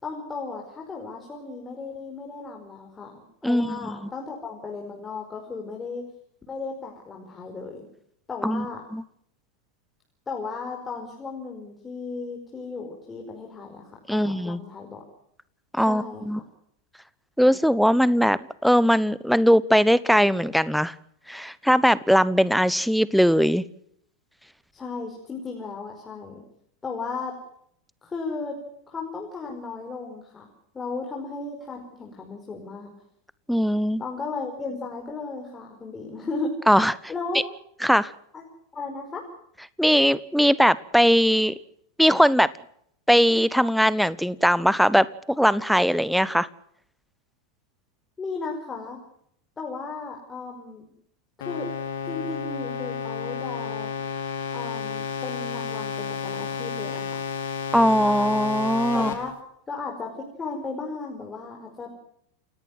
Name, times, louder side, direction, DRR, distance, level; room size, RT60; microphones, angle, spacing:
voice 1, 0.0-6.1 6.5-7.9 8.3-8.8 10.3-15.0 15.8-16.4 24.7-26.4 26.8-27.3 28.0-28.6 28.9-30.5 30.7-32.9 34.0-36.5 37.1-37.4 38.3-38.4 38.7-39.2 48.2-49.0 49.6-50.8 51.4-51.7 52.0-53.9 54.5-57.2 58.9-59.3 59.7-61.9, left 4 dB, 15° left, 1 dB, 5.1 m, -35 dB
voice 2, 3.4-3.8 8.4-8.7 8.9-9.0 14.1-14.6 15.7-16.4 17.4-20.9 21.3-23.6 33.5-34.0 36.7-36.9 37.8-38.1 39.8-41.5 42.0-42.5 43.1-46.5 57.7-59.1, equal, ahead, 19 dB, 1.0 m, -20 dB
sound 1, 51.4-59.1, left 7 dB, 55° left, 5.6 m, -32 dB
29.0 x 18.0 x 6.1 m, 0.71 s
figure-of-eight pair, 90°, 0 cm